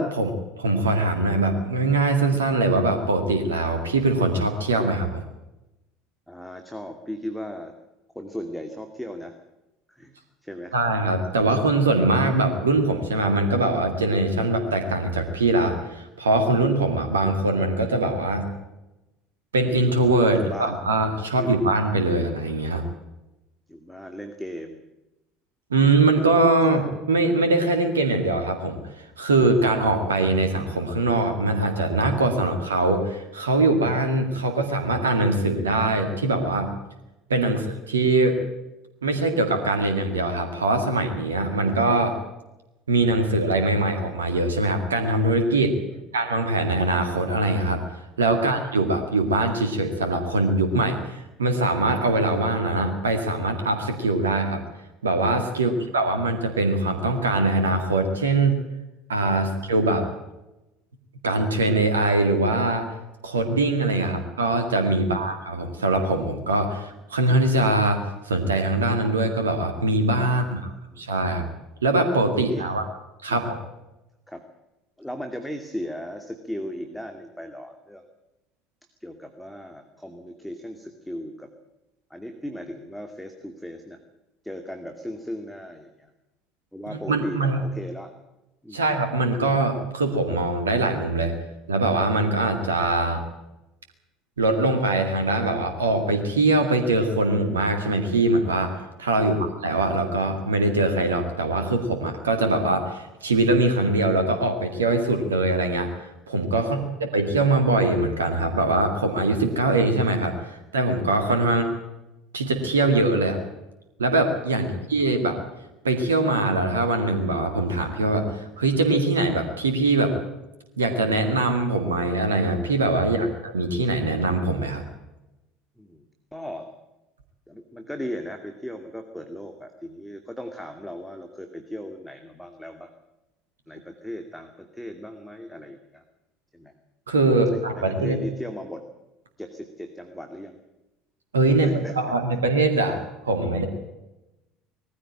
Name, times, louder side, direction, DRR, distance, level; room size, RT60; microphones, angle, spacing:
voice 1, 0.0-5.2 10.7-18.5 19.5-22.8 25.7-36.7 37.3-38.4 39.0-42.2 42.9-45.8 46.1-47.8 48.2-54.6 55.0-58.6 59.1-60.1 61.2-62.9 63.2-70.7 71.0-71.5 71.8-72.8 73.2-73.6 87.1-87.6 88.7-91.3 91.7-93.2 94.4-111.7 112.3-113.4 114.0-115.4 115.8-120.1 120.8-124.8 137.1-138.2 141.3-143.0 143.3-143.6, right 2 dB, 80° right, 7 dB, 2.0 m, -22 dB
voice 2, 6.3-7.7 8.1-9.3 9.9-10.7 20.3-20.8 21.4-21.7 23.7-24.8 45.9-46.1 55.5-55.9 64.0-64.1 70.3-71.1 72.4-72.7 73.3-73.5 74.3-74.4 75.0-78.0 79.0-81.5 82.1-84.0 84.4-86.1 86.7-88.1 88.6-88.8 99.2-99.5 106.6-107.1 114.5-115.1 123.0-123.4 125.8-126.7 127.5-132.9 133.7-136.0 136.5-136.7 137.5-138.8 139.4-140.6 141.6-142.0, equal, 5° left, 6 dB, 2.4 m, -37 dB
20.5 x 15.0 x 8.8 m, 0.97 s
figure-of-eight pair, 60°, 0 cm